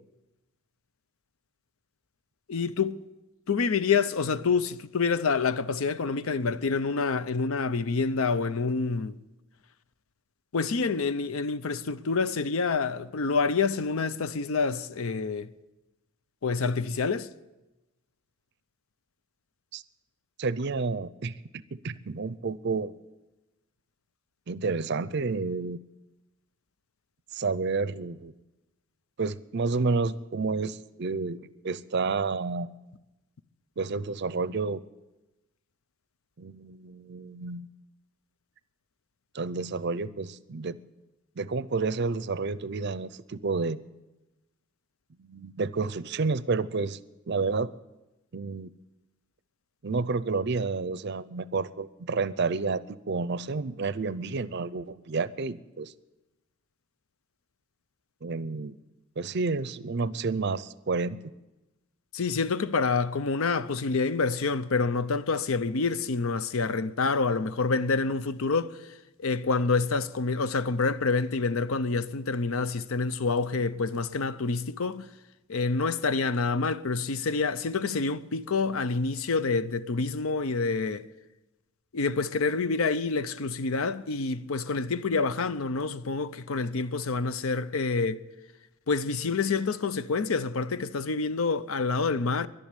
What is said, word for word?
¿Y tú, tú vivirías, o sea, tú, si tú tuvieras la, la capacidad económica de invertir en una, en una vivienda o en un, pues sí, en, en, en infraestructura, sería, ¿lo harías en una de estas islas, eh, pues artificiales? Sería un poco interesante saber, pues, más o menos cómo es, eh, está, pues, el desarrollo, mm, el desarrollo, pues, de, de cómo podría ser el desarrollo de tu vida en este tipo de, de construcciones, pero pues, la verdad, mm, no creo que lo haría, o sea, mejor rentaría tipo, no sé, un Airbnb en algún viaje y pues, em, pues sí, es una opción más coherente. Sí, siento que para como una posibilidad de inversión, pero no tanto hacia vivir, sino hacia rentar o a lo mejor vender en un futuro, eh, cuando estas, comi- o sea, comprar en preventa y vender cuando ya estén terminadas y estén en su auge, pues más que nada turístico, eh, no estaría nada mal, pero sí sería, siento que sería un pico al inicio de, de turismo y de, y de pues querer vivir ahí la exclusividad y pues con el tiempo iría bajando, ¿no? Supongo que con el tiempo se van a hacer eh, pues visibles ciertas consecuencias, aparte que estás viviendo al lado del mar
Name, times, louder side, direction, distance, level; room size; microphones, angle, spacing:
voice 1, 2.5-3.0 3.5-9.2 10.5-15.5 16.4-17.3 62.1-68.8 69.2-75.1 75.5-81.0 81.9-88.2 88.9-92.5, left 4 dB, 75° left, 0.6 m, -27 dB
voice 2, 20.4-23.0 24.5-25.8 27.3-28.3 29.2-32.8 33.8-34.8 36.4-37.7 39.3-40.8 41.4-43.8 45.2-47.0 47.3-47.7 48.3-48.7 49.8-55.9 58.2-58.8 59.2-61.2, right 4 dB, 50° right, 0.5 m, -30 dB
11.5 x 10.5 x 9.8 m
head